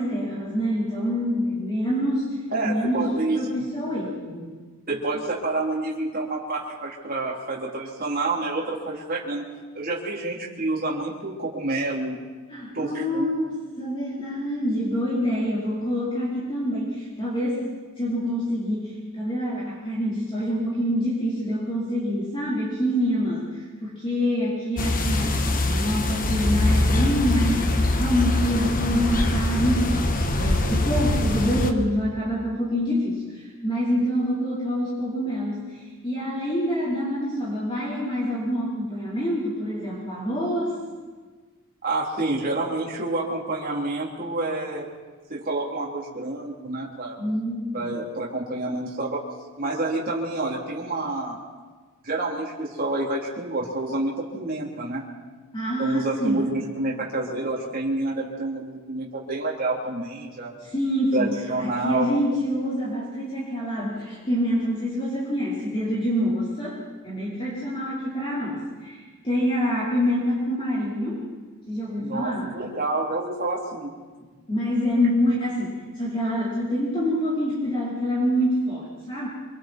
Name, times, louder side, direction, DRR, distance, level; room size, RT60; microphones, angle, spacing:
voice 1, 0.0-2.4 2.6-3.1 3.3-4.5 12.5-17.6 18.0-25.4 25.7-40.8 47.2-47.9 55.5-56.4 60.6-61.3 61.6-66.8 67.0-71.2 71.7-72.5 74.5-79.3, equal, 25° left, -7 dB, 4.8 m, -26 dB
voice 2, 2.5-3.4 4.9-9.4 9.7-12.2 12.7-13.3 41.8-44.9 45.3-47.1 47.7-49.2 49.6-51.4 52.0-55.0 55.8-60.5 61.1-62.1 72.0-73.9, right 2 dB, 40° right, -5 dB, 3.9 m, -28 dB
sound 1, 24.8-31.7, left 2 dB, 40° left, 1.5 m, -23 dB
26.5 x 25.0 x 4.7 m, 1.4 s
head